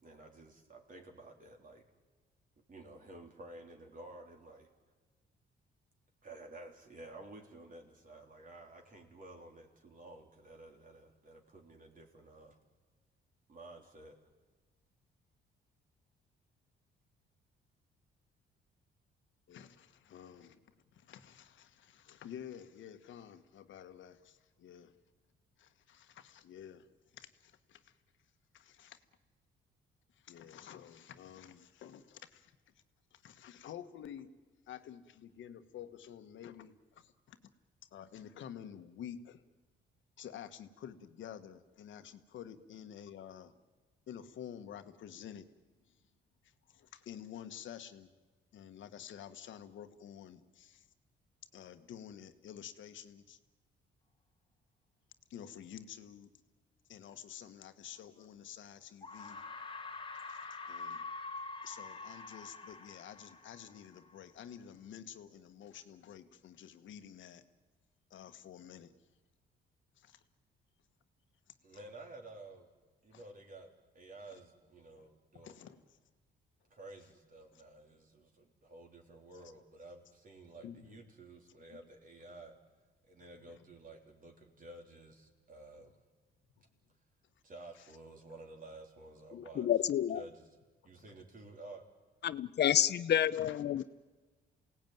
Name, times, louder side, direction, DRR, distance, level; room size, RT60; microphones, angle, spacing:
voice 1, 0.0-1.9 2.7-4.7 6.2-12.6 13.5-14.2 71.6-72.7 73.0-73.7 74.0-75.7 76.7-82.5 83.1-86.0 87.4-89.7 90.1-90.5 90.8-91.9, right 2 dB, 45° right, 2 dB, 3.6 m, -52 dB
voice 2, 19.5-20.6 20.9-24.9 25.6-26.9 27.1-27.9 28.5-29.0 30.2-32.6 33.1-34.3 34.7-37.4 37.9-39.4 40.2-43.5 44.1-45.5 46.7-48.1 48.5-50.9 51.5-53.4 55.3-56.3 56.9-59.4 60.3-61.0 61.6-67.4 68.1-68.9 70.0-70.2 73.1-73.2 74.3-74.4 75.4-75.8 77.5-77.6 80.6-81.0 91.0-91.1 93.3-93.8, left 9 dB, 75° left, 10 dB, 1.4 m, -50 dB
sound 1, 58.2-58.3 59.0-64.2, left 3 dB, 25° left, 1.7 m, -46 dB
voice 3, 89.3-90.2 92.2-93.8, left 10 dB, 60° left, 16 dB, 0.8 m, -29 dB
28.0 x 18.0 x 9.3 m, 1.3 s
cardioid pair, 90°, 20 cm